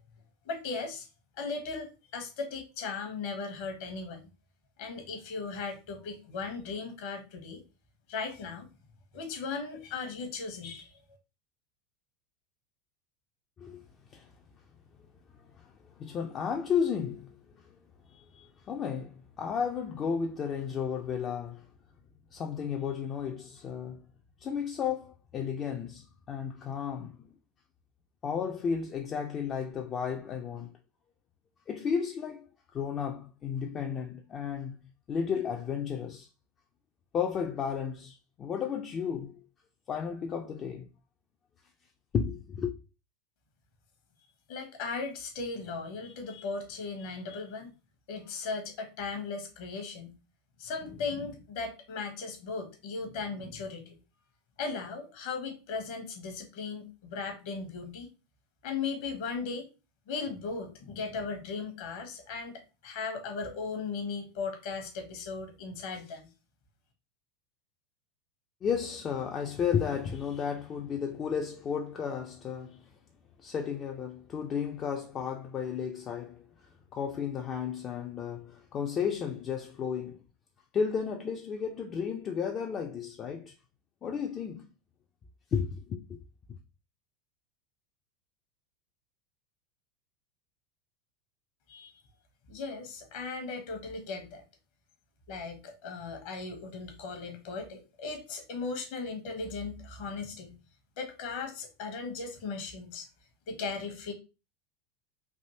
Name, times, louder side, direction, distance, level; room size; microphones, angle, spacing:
voice 1, 0.4-1.1 1.4-4.2 4.8-7.6 8.1-8.7 9.1-10.9 44.5-47.7 48.1-50.2 50.6-53.9 54.6-58.1 58.6-59.7 60.1-66.3 91.7-91.9 92.5-94.4 95.3-100.6 101.0-103.0 103.5-104.1, left 4 dB, 55° left, 0.9 m, -37 dB
voice 2, 15.5-17.7 18.1-21.7 22.3-24.0 24.4-27.3 28.2-30.7 31.7-32.5 32.7-34.8 35.1-36.3 37.1-39.4 39.9-40.9 42.1-42.7 68.6-72.9 73.4-80.2 80.7-83.5 84.0-84.7 85.5-86.2 86.5-86.6, left 7 dB, 30° left, 0.4 m, -33 dB
3.4 x 2.6 x 2.7 m
figure-of-eight pair, 80°, 0 cm